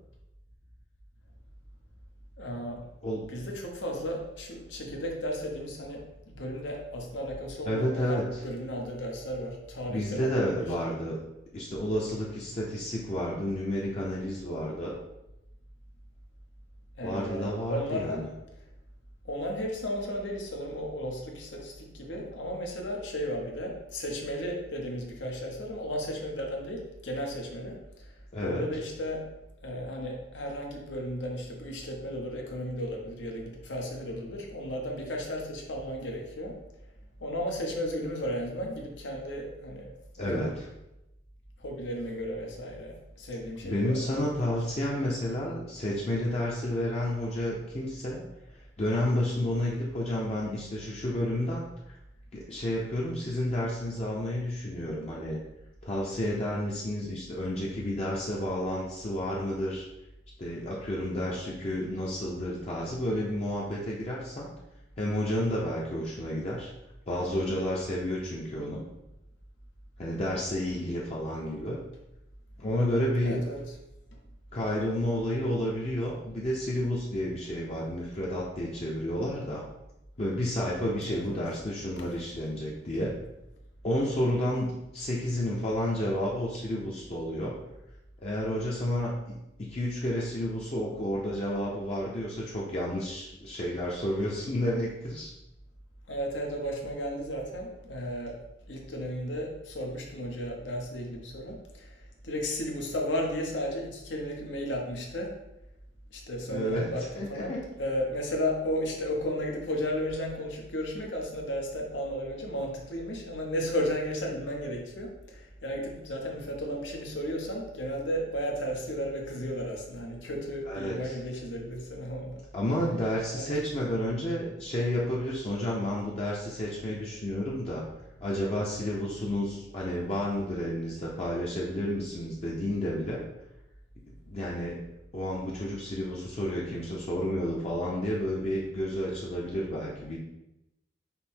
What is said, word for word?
Aaa, Ol bizde çok fazla şu çekirdek ders dediğimiz, hani, bölümle aslında alakası olmayan Evet, bayağı evet. bölümün aldığı dersler var. Tarihten Bizde de işte. vardı. İşte olasılık istatistik vardı, nümerik analiz vardı. Evet, Vardı da yani vardı yani. onlardan onların hepsi amatör değil sanırım, o olasılık istatistik gibi, ama mesela şey var bir de seçmeli dediğimiz birkaç ders var ama alan seçmelilerden değil, genel seçmeli. Orada da Evet. işte e, hani herhangi bir bölümden, işte bu işletme de olur, ekonomi de olabilir ya da gidip felsefe de olabilir. Onlardan birkaç ders seçip alman gerekiyor. Onu ama seçme özgürlüğümüz var en azından. Gidip kendi hani Evet. hobilerime göre vesaire sevdiğim şeyleri Benim sana almak gerekiyor. tavsiyem mesela seçmeli dersi veren hoca kimse dönem başında ona gidip hocam ben işte şu şu bölümden şey yapıyorum sizin dersinizi almayı düşünüyorum. Hani tavsiye eder misiniz? İşte önceki bir derse bağlantısı var mıdır? İşte atıyorum ders yükü nasıldır tarzı böyle bir muhabbete girersen hem hocanın da belki hoşuna gider. Bazı hocalar seviyor çünkü onu. Hani derse ilgili falan gibi. Ona göre bir Evet, evet. kayrılma olayı olabiliyor. Bir de syllabus diye bir şey var. Müfredat diye çeviriyorlar da. Böyle bir sayfa bir şey bu Evet. derste şunlar işlenecek diye. on sorudan sekizinin falan cevabı o syllabus'ta oluyor. Eğer hoca sana iki üç kere syllabus'u oku orada cevabı var diyorsa çok yanlış şeyler soruyorsun demektir. Evet, evet, o başıma geldi zaten. Ee, ilk döneminde sormuştum hocaya dersle ilgili bir soru. Direkt Syllabus'ta var diye sadece iki kelimelik bir mail atmıştı. İşte sonra Evet. baktım falan. Ee, mesela o işte o konuda gidip hocayla önceden konuşup görüşmek aslında dersten almadan önce mantıklıymış. Ama ne soracağını gerçekten bilmen gerekiyor. Yani gidip zaten müfredat olan bir şeyi soruyorsan genelde bayağı tersliyorlar ve kızıyorlar aslında. Hani kötü diye Evet. böyle çizebilirsin ama. Ama dersi Hani seçmeden önce şey yapabilirsin. Hocam ben bu dersi seçmeyi düşünüyorum da acaba syllabus'unuz hani var mıdır elinizde paylaşabilir misiniz dediğinde bile yani o an bu çocuk syllabus'u soruyor kimse sormuyordu falan diye böyle bir gözü açılabilir belki. Bir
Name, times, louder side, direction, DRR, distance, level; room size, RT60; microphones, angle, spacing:
voice 1, 2.4-2.8 3.3-10.5 17.0-18.3 19.2-28.2 28.4-29.3 29.6-36.6 37.2-39.9 40.2-40.6 41.6-44.6 73.2-73.6 74.1-74.2 80.7-81.4 96.1-98.4 98.7-105.4 106.1-122.4 123.4-123.7, equal, 80° left, 0 dB, 0.9 m, -34 dB
voice 2, 7.7-8.3 9.9-11.2 11.5-14.9 17.0-18.3 28.3-28.6 40.2-40.7 43.6-48.2 48.8-51.6 52.3-55.4 55.8-59.9 60.4-64.5 65.0-66.7 67.1-68.8 70.0-71.8 72.6-73.5 74.5-79.6 80.2-83.1 83.8-87.5 88.2-89.3 89.6-95.3 106.5-106.9 107.2-107.6 120.7-121.1 122.5-127.8 128.2-133.2 134.3-134.8 135.1-140.2, left 1 dB, 35° left, -4 dB, 0.6 m, -31 dB
5.3 x 2.1 x 4.3 m, 0.89 s
head